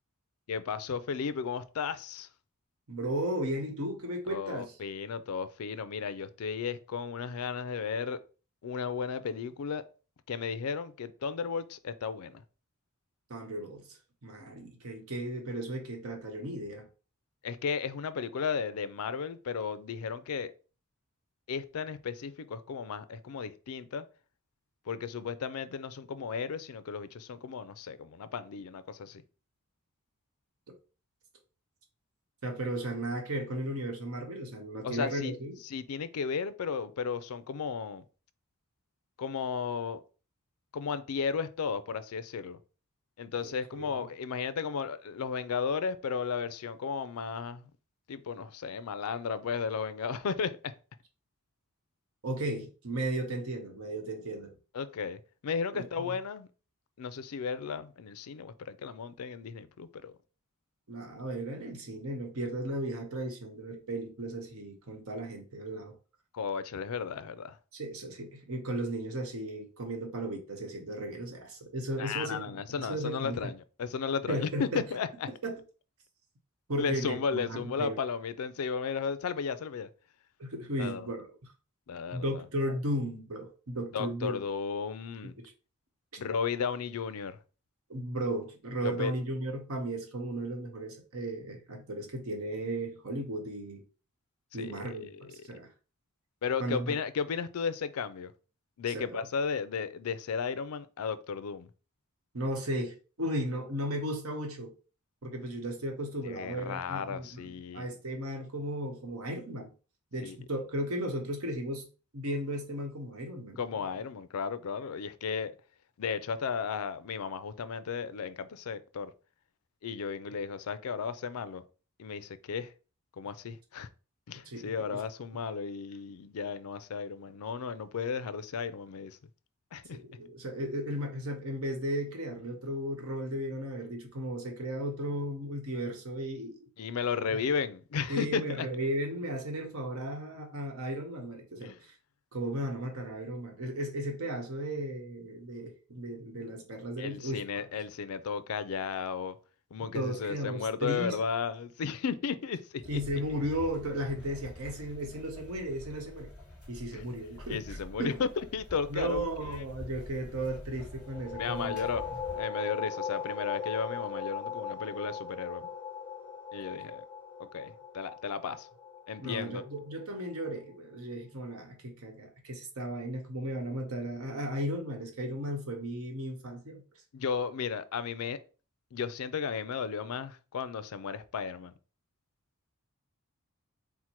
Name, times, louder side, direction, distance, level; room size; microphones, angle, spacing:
voice 1, 0.5-2.3 4.3-8.2 8.6-9.8 10.3-12.4 17.4-20.5 21.5-24.0 24.9-29.2 34.8-35.3 35.6-38.0 39.2-40.0 40.7-42.6 43.2-47.7 48.1-50.7 54.7-56.5 57.0-60.1 66.3-67.6 72.0-75.3 76.8-79.9 80.8-81.1 81.9-82.4 83.9-85.3 86.2-87.4 88.8-89.1 94.6-95.1 96.4-98.3 98.8-101.7 106.2-107.9 110.2-110.4 113.6-115.5 116.0-119.1 119.8-121.6 122.0-122.7 123.2-123.9 124.3-129.2 129.7-130.0 136.8-138.7 141.6-141.8 147.0-149.3 149.7-153.0 156.9-157.1 157.5-159.6 161.4-162.0 162.3-165.7 166.5-167.0 167.4-168.7 169.1-169.6 177.1-178.4 178.9-181.7, left 6 dB, 80° left, 0.4 m, -34 dB
voice 2, 2.9-4.8 13.3-13.9 14.2-16.9 32.4-35.5 43.4-44.1 52.2-54.5 55.7-56.2 60.9-65.9 67.7-73.5 74.3-74.8 75.4-75.6 76.7-78.0 80.4-81.5 82.1-84.4 87.9-93.8 94.5-95.7 96.6-97.0 98.9-99.2 102.3-104.7 105.2-109.7 110.1-111.9 112.1-113.9 124.4-125.0 129.9-136.7 137.3-137.4 138.1-141.7 142.3-147.6 149.8-151.2 152.9-156.3 156.7-158.2 158.9-161.8 169.2-176.8, right 1 dB, 75° right, 1.0 m, -35 dB
sound 1, 152.8-162.4, left 1 dB, 5° right, 1.5 m, -47 dB
sound 2, 161.0-170.4, left 7 dB, 25° left, 1.1 m, -39 dB
4.4 x 2.1 x 4.4 m
head